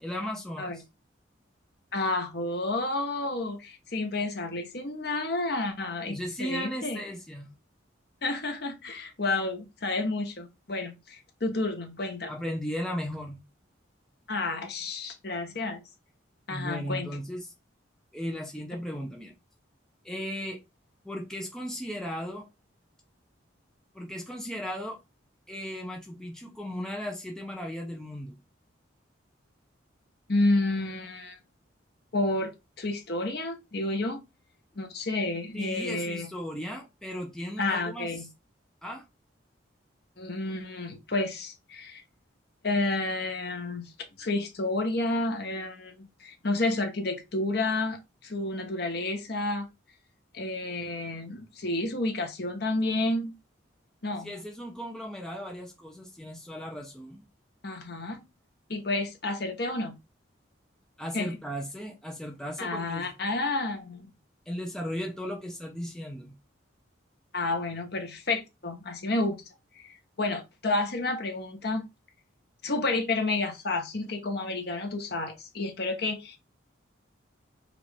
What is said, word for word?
El A ver. Amazonas. Ajo, sin pensarle, sin nada. Yo sin Excelente. anestesia. Wow, sabes mucho. Bueno, tu turno, cuéntame. Aprendí de la mejor. Ash, gracias. Ajá, Bueno, cuéntame. entonces, eh, la siguiente pregunta, mira. Eh, ¿por qué es considerado, por qué es considerado eh, Machu Picchu como una de las siete maravillas del mundo? Mm, por su historia, digo yo, no sé. Sí, es su eh, historia, pero tiene ah, algo ok. más. Ah, Mm, pues eh, su historia, eh, no sé, su arquitectura, su naturaleza, eh, sí, su ubicación también. si No, ese es un conglomerado de varias cosas, tienes toda la razón. ajá. Y pues, hacerte o no. Acertaste, acertaste porque es Ah, el desarrollo de todo lo que estás diciendo. ah, bueno, perfecto. Así me gusta. Bueno, te voy a hacer una pregunta súper, hiper, mega fácil que como americano tú sabes. Y espero que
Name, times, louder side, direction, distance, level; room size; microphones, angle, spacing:
voice 1, 0.0-0.8 6.1-7.5 12.3-13.4 16.5-17.5 18.1-19.3 20.0-20.6 21.0-22.5 23.9-25.0 25.5-28.4 35.5-38.1 38.8-39.0 54.2-57.2 61.0-63.1 64.5-66.3, equal, 5° left, 0.7 m, -36 dB
voice 2, 1.9-7.0 8.2-12.3 14.3-15.8 16.5-17.1 30.3-31.4 32.1-32.5 32.8-34.2 34.8-36.3 37.6-38.3 40.2-42.0 42.6-43.9 44.2-49.7 50.3-53.3 54.0-54.3 57.6-58.2 58.7-59.9 61.1-61.4 62.6-64.1 67.3-69.4 69.7-69.9 70.2-71.8 72.6-76.4, left 2 dB, 55° left, 0.9 m, -30 dB
5.0 x 2.6 x 3.4 m
head